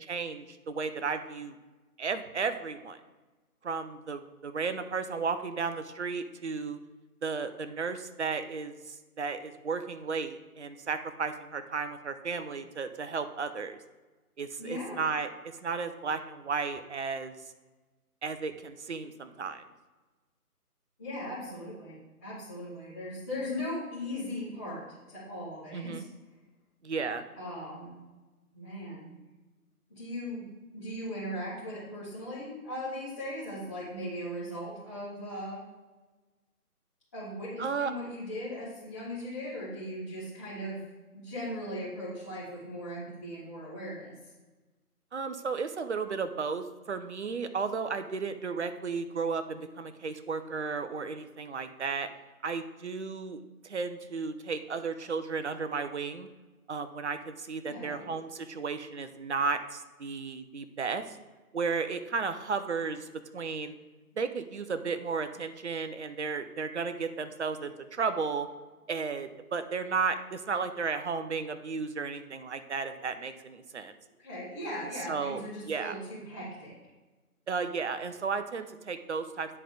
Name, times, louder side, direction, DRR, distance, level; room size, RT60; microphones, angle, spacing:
voice 1, 0.0-1.6 2.0-3.0 3.6-6.8 7.2-13.8 14.4-15.3 15.6-17.3 18.2-19.6 25.7-26.0 26.8-27.2 37.6-37.9 45.1-52.1 52.4-56.3 56.7-61.2 61.5-63.7 64.2-68.5 68.9-73.9 75.1-75.9 77.5-79.5, right 5 dB, 50° right, 9 dB, 0.5 m, -34 dB
voice 2, 14.6-15.0 21.0-24.8 25.1-26.0 27.3-27.9 28.5-29.1 29.9-30.4 30.7-35.6 37.1-40.8 41.1-44.1 57.6-58.1 74.2-76.7, equal, 10° left, -16 dB, 1.0 m, -38 dB
9.9 x 3.8 x 3.4 m, 1.2 s
figure-of-eight pair, 155°, 46 cm